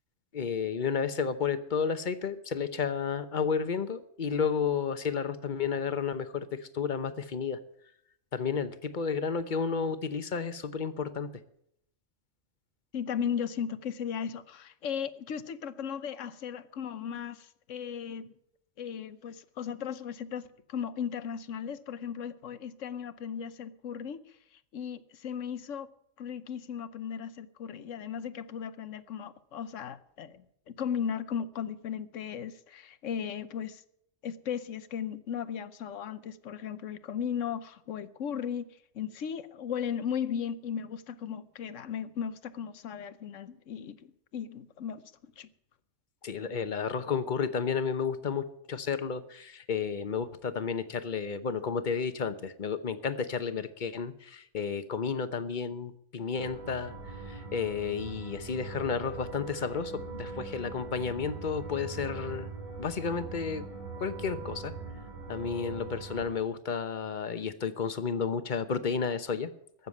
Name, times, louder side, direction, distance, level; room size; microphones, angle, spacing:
voice 1, 0.3-7.6 8.3-11.3 46.2-63.6 64.0-64.7 65.3-69.5, left 6 dB, 40° left, 1.0 m, -32 dB
voice 2, 12.9-18.3 18.8-24.2 24.7-25.9 26.2-33.8 34.2-45.0 45.4-45.5, left 8 dB, 75° left, 1.2 m, -36 dB
sound 1, 56.3-66.3, right 3 dB, 85° right, 3.0 m, -41 dB
15.0 x 7.0 x 9.6 m
omnidirectional pair, 1.3 m